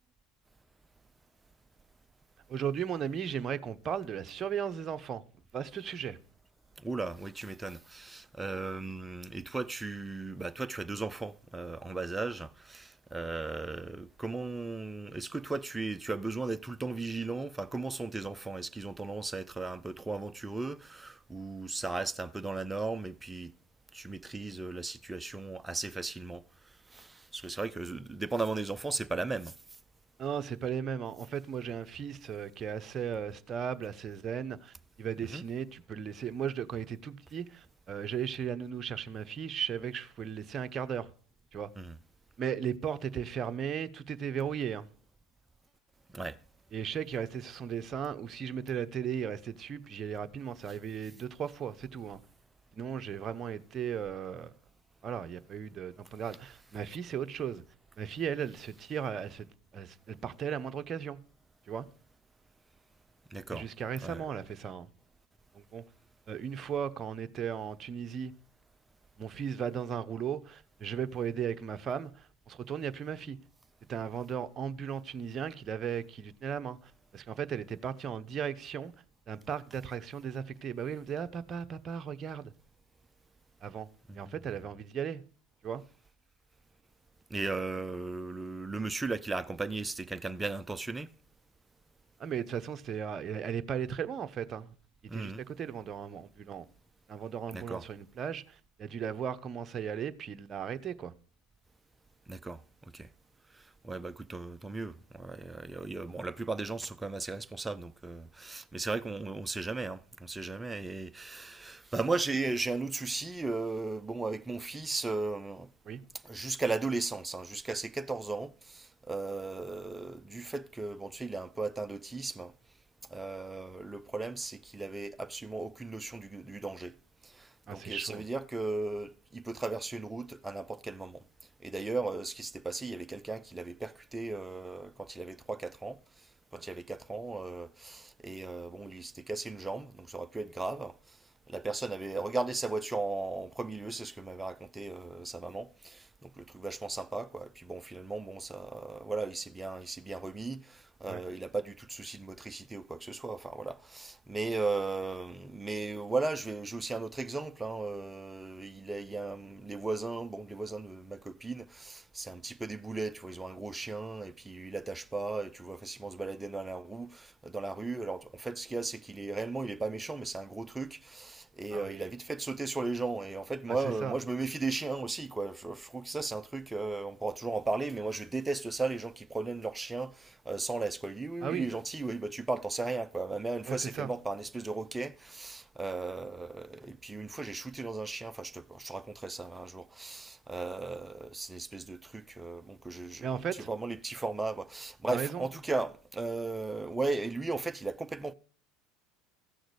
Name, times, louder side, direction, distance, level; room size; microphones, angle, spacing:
voice 1, 2.5-5.2 5.5-6.2 30.2-41.1 41.5-41.7 42.4-44.9 46.7-52.2 52.7-54.5 55.0-57.6 58.0-59.5 59.7-61.2 61.7-61.9 63.5-64.9 65.5-65.8 66.3-68.3 69.2-73.4 73.9-78.9 79.3-82.5 83.6-83.9 84.2-85.2 85.6-85.8 92.2-94.7 95.1-96.7 97.1-101.1 115.9-116.0 127.7-128.2 136.6-136.7 151.1-151.2 171.7-172.1 173.7-174.1 181.4-181.7 183.7-184.1 193.2-193.7 195.1-195.4, right 8 dB, 40° right, 0.9 m, -36 dB
voice 2, 6.8-23.5 23.9-26.4 26.9-29.5 35.3-35.4 41.8-42.0 46.1-46.4 63.3-63.7 64.0-64.2 84.1-84.3 87.3-91.1 95.1-95.4 97.5-97.8 102.3-102.6 102.9-103.1 103.5-115.7 116.2-122.5 123.1-126.9 127.2-131.2 131.6-136.0 136.5-141.0 141.5-193.3 193.7-198.3, right 3 dB, 15° right, 0.7 m, -36 dB
15.0 x 6.4 x 4.9 m
hypercardioid pair, 85°, 0 cm